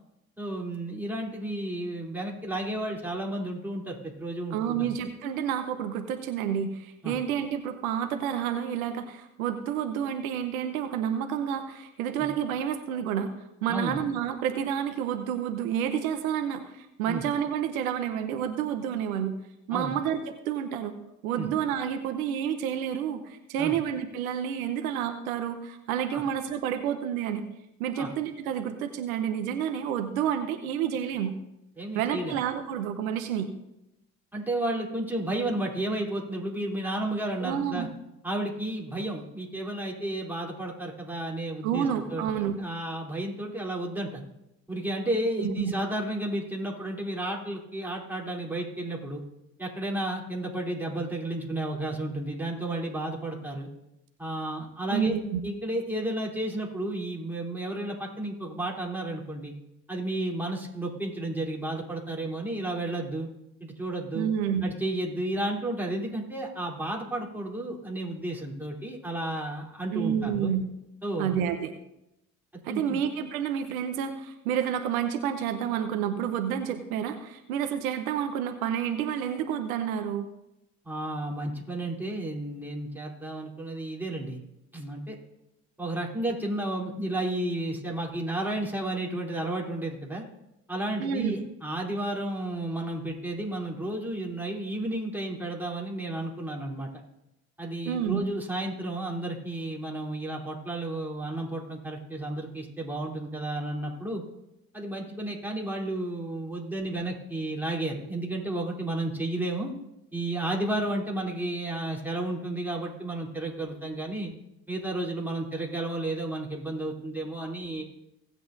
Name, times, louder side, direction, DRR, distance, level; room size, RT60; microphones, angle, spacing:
voice 1, 0.4-4.9 7.0-7.2 12.2-12.3 13.7-14.0 17.1-17.2 19.7-19.9 21.4-21.5 23.6-23.8 26.1-26.2 28.0-28.1 31.8-32.4 34.3-37.9 38.2-44.2 44.7-49.2 49.6-53.7 54.2-55.2 55.4-59.5 59.9-63.3 63.6-64.3 64.6-70.5 71.0-71.4 72.7-73.0 80.8-84.4 84.7-85.1 85.8-90.2 90.7-96.9 97.6-104.2 104.7-109.7 110.1-114.3 114.7-117.8, right 1 dB, 5° right, -3 dB, 3.3 m, -32 dB
voice 2, 4.5-13.3 13.6-19.4 19.7-20.9 21.2-27.4 27.8-31.3 31.9-33.5 37.4-37.9 41.6-42.6 45.4-45.7 54.9-55.4 64.1-64.6 69.9-70.7 71.2-71.7 72.6-80.3 91.0-91.4 97.9-98.2, right 9 dB, 80° right, 8 dB, 1.0 m, -29 dB
17.5 x 8.6 x 2.6 m, 0.89 s
hypercardioid pair, 60°, 42 cm